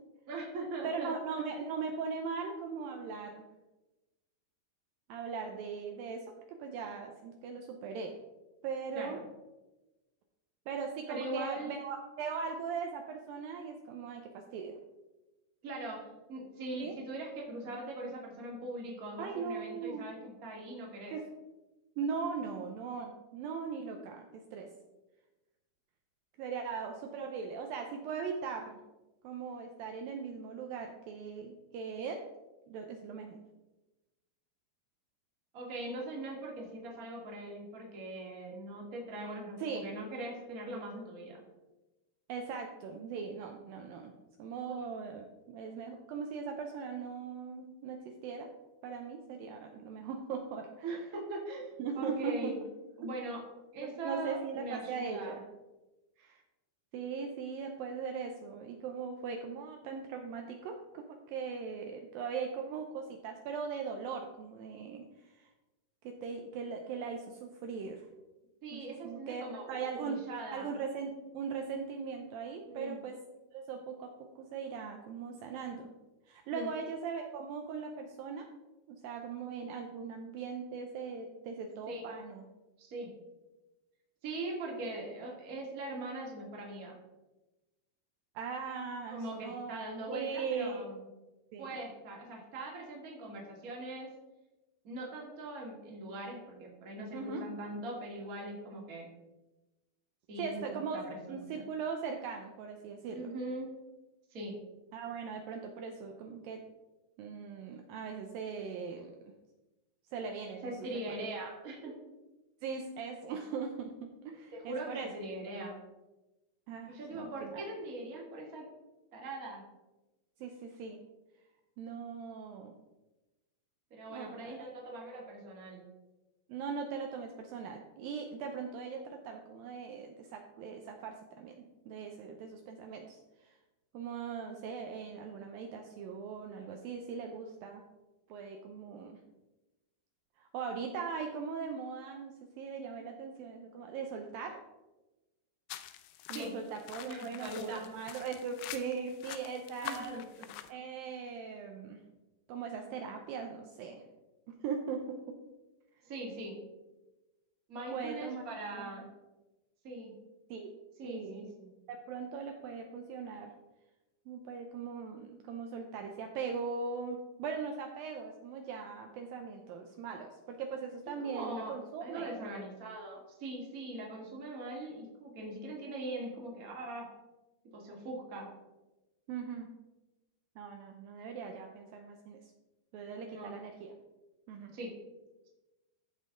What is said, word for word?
Pero no, no me, no me pone mal como hablar, hablar de, de eso, porque pues ya siento que lo superé. Pero, Claro, pero sí, pero como que igual, veo, veo algo de esa persona y es como, ay, qué fastidio. claro, mm, si, si ¿Sí? tuvieras que cruzarte con esa persona en público, Ay, vas a ir a un evento y sabes que no. está ahí, no querés. Que- No, no, no, no, ni loca, qué estrés. Sería súper horrible. O sea, sí puedo evitar como estar en el mismo lugar que, que él, lo- es lo mejor. Ok, entonces no es porque sientas algo por él, es porque no te trae buenos recuerdos, como que no Sí, querés tenerlo más en tu vida. exacto. Sí, no, no, no. Es como, eh, es mejor, como si esa persona no, no existiera. Para mí sería lo mejor. Ok, bueno, eso No sé si le me pase a ella. ayuda. Sí, sí, después de ver eso. Y como fue como tan traumático, como que todavía hay como cositas, pero de dolor, como de que te, que la, que la hizo sufrir. Sí, Entonces, ella se como siente que de pronto como hay algún, algún humillada. resen- un resentimiento ahí, pero Mm, pues eso poco a poco se irá como sanando. Luego ella mm, se ve como con la persona, o sea, como en algún ambiente se, se, se sí, topan o... sí. Sí, porque eh, es la hermana de su mejor amiga. Ah, Como que está no, dando vueltas, sí, pero puede sí. estar, o sea, está presente en conversaciones, no tanto en, en lugares, porque por ahí no se cruzan Ujú. tanto, pero igual es como que Sí, sí, está como está un presente. círculo cercano, por así decirlo. Ujú, sí, Ah, bueno, de pronto por eso, como que mm, a veces se, se le vienen se esos recuerdos. triguea. Sí, es eso. Te Es juro que por se eso. triguea. Y Ay, yo digo, no, qué ¿por qué te mal. triguerías por esa tarada? Sí, sí, sí. No, Pero bueno, no, por ahí no, no tomármelo personal. no, no te lo tomes personal. Y de pronto ella tratar como de, de, za- de zafarse también de, ese, de esos pensamientos. Como, no sé, en alguna meditación, algo así, si le gusta, puede como... O ahorita hay como de moda, no sé si le llame la atención, eso como de soltar, como Sí, soltar todo lo bueno, todo lo soltá. malo, eso sí, sí, esas, eh, como esas terapias, no sé. Sí, sí. Puede Mindfulness tomar, para... Sí, sí, sí, sí, sí, sí. de pronto le puede funcionar, como puede como, como soltar ese apego, bueno, no es apego, es como ya pensamientos malos, porque pues eso Es también la como algo consume. desorganizado. Sí, sí, la consume mal y es como que ni siquiera entiende bien, es como que, ah, tipo, se ofusca. Ujú. No, no, no debería ya pensar más en eso. Entonces le quita la No, energía. Ujú. sí.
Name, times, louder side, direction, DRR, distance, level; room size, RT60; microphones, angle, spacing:
voice 1, 0.3-1.1 8.9-9.2 11.1-11.8 15.6-21.1 35.5-41.4 50.8-52.6 53.0-53.5 53.7-55.4 68.6-70.7 72.7-73.0 76.5-76.7 81.9-82.0 82.8-83.1 84.2-87.0 89.1-91.1 91.6-94.2 94.8-99.1 100.3-101.7 103.1-103.7 104.3-104.6 110.6-112.0 114.5-115.8 116.9-118.6 119.1-119.6 123.9-125.8 146.3-146.6 147.1-148.0 149.8-150.5 156.0-156.6 157.7-159.1 159.8-160.2 161.0-161.7 171.2-171.7 172.0-177.1 177.7-178.5 183.2-183.5 184.7-185.0, right 2 dB, 30° right, -2 dB, 1.7 m, -41 dB
voice 2, 0.8-3.4 5.1-8.1 8.6-9.2 10.7-14.8 16.8-16.9 19.2-20.1 21.1-21.3 22.0-24.3 24.5-24.7 26.4-28.8 29.2-32.2 32.7-33.4 39.6-39.9 42.3-44.1 44.4-48.5 48.8-50.9 51.8-52.5 54.0-55.4 56.2-56.4 56.9-65.5 66.0-68.1 68.7-70.2 70.5-73.2 73.5-75.9 76.3-78.5 78.9-82.4 88.4-89.8 90.1-90.8 91.5-91.8 97.1-97.4 100.4-101.0 101.3-103.3 104.9-106.6 107.2-109.1 110.1-111.2 112.6-115.1 116.7-117.6 120.4-121.0 121.8-122.7 124.1-124.7 126.5-131.6 131.9-133.6 133.9-137.8 138.3-139.2 140.4-144.6 146.3-150.1 150.7-152.0 152.5-154.0 154.5-155.4 157.9-158.4 158.8-158.9 160.5-160.7 161.0-161.5 161.9-163.5 164.3-172.3 179.3-179.7 180.6-182.4 182.9-183.9 184.5-184.7, right 5 dB, 75° right, 3 dB, 2.2 m, -40 dB
sound 1, 145.7-150.7, left 12 dB, 80° left, 2.5 m, -46 dB
14.5 x 5.5 x 3.8 m, 1.1 s
omnidirectional pair, 4.6 m